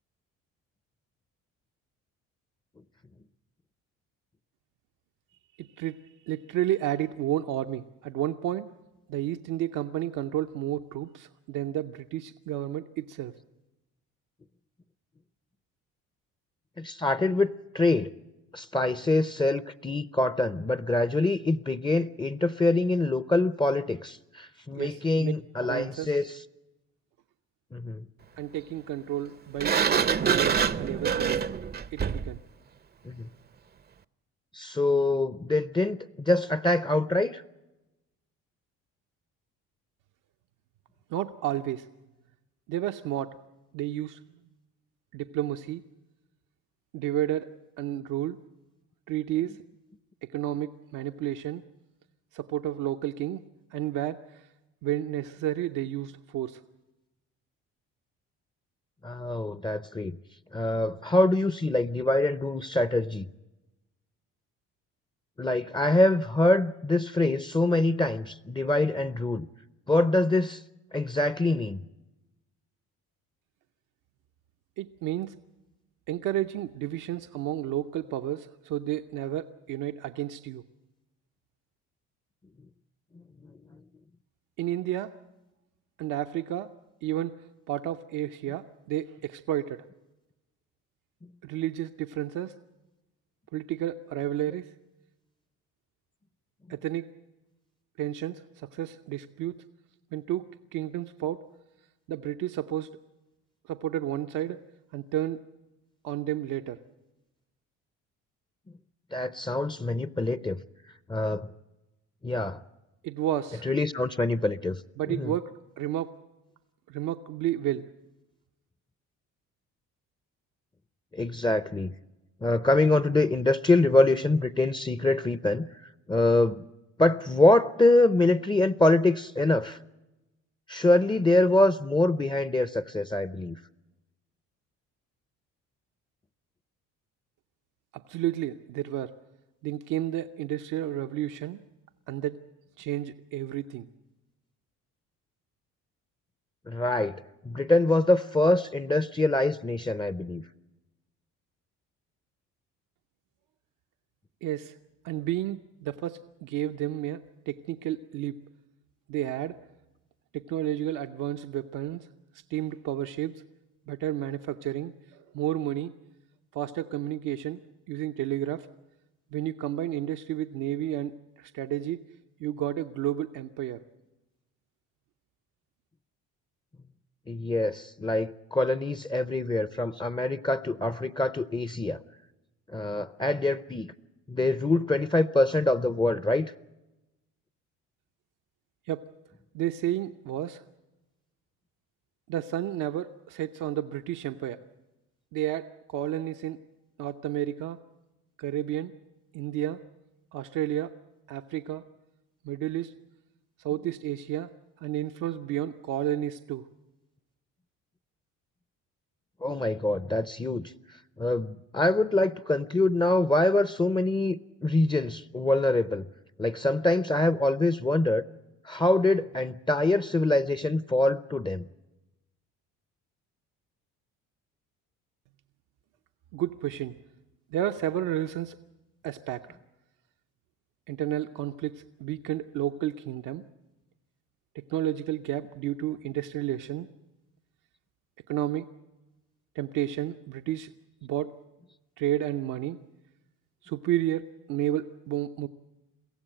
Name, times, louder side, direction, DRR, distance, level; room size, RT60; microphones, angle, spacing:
voice 1, 5.6-8.7 9.1-13.3 24.8-25.3 25.6-26.1 28.4-31.5 31.9-32.4 41.1-41.9 42.7-43.4 43.7-44.2 45.1-45.9 46.9-47.5 47.8-48.4 49.1-49.6 50.2-51.6 52.3-53.4 53.7-54.5 54.8-56.6 74.8-75.3 76.1-80.6 84.6-85.1 86.0-86.7 87.0-87.4 87.7-89.8 91.4-92.5 93.5-94.7 96.7-97.1 98.0-98.4 98.7-99.6 100.1-101.4 102.1-102.9 103.7-104.6 104.9-105.4 106.0-106.8 113.0-113.7 115.0-116.2 116.9-117.9 138.1-139.1 139.6-141.6 142.1-142.4 142.8-143.9 154.4-154.8 155.0-158.4 159.1-159.6 160.3-162.1 162.5-163.4 163.9-165.9 166.5-167.6 167.9-168.7 169.3-171.1 171.4-172.1 172.4-173.8 188.9-189.1 189.5-190.6 192.3-194.6 195.3-196.6 197.0-197.8 198.4-198.9 199.3-199.8 200.3-200.9 201.3-201.9 202.4-202.9 203.6-204.5 204.8-206.7 226.3-227.0 227.5-228.6 229.0-229.6 230.9-233.4 234.7-236.9 238.3-238.7 239.5-240.7 241.0-241.3 242.0-242.8 243.6-245.5, right 12 dB, 70° right, 7 dB, 0.8 m, -31 dB
voice 2, 16.8-17.5 17.7-18.1 18.5-26.3 27.7-28.1 33.0-33.3 34.5-37.4 59.0-60.2 60.5-63.3 65.4-69.5 69.9-70.6 70.9-71.8 83.1-83.2 109.1-110.6 111.1-111.5 112.2-112.6 113.6-114.8 115.1-115.3 121.1-121.9 122.4-125.7 126.1-126.6 127.0-129.8 130.7-133.6 146.7-147.2 147.4-150.4 177.3-182.0 182.7-183.9 184.3-186.5 209.4-210.7 211.2-216.1 216.4-218.2 218.6-221.7, left 2 dB, 15° left, 14 dB, 0.6 m, -25 dB
Sliding door, 29.6-32.4, right 7 dB, 30° right, 0.6 m, -25 dB
23.0 x 16.0 x 8.8 m, 1.0 s
supercardioid pair, 70°, 32 cm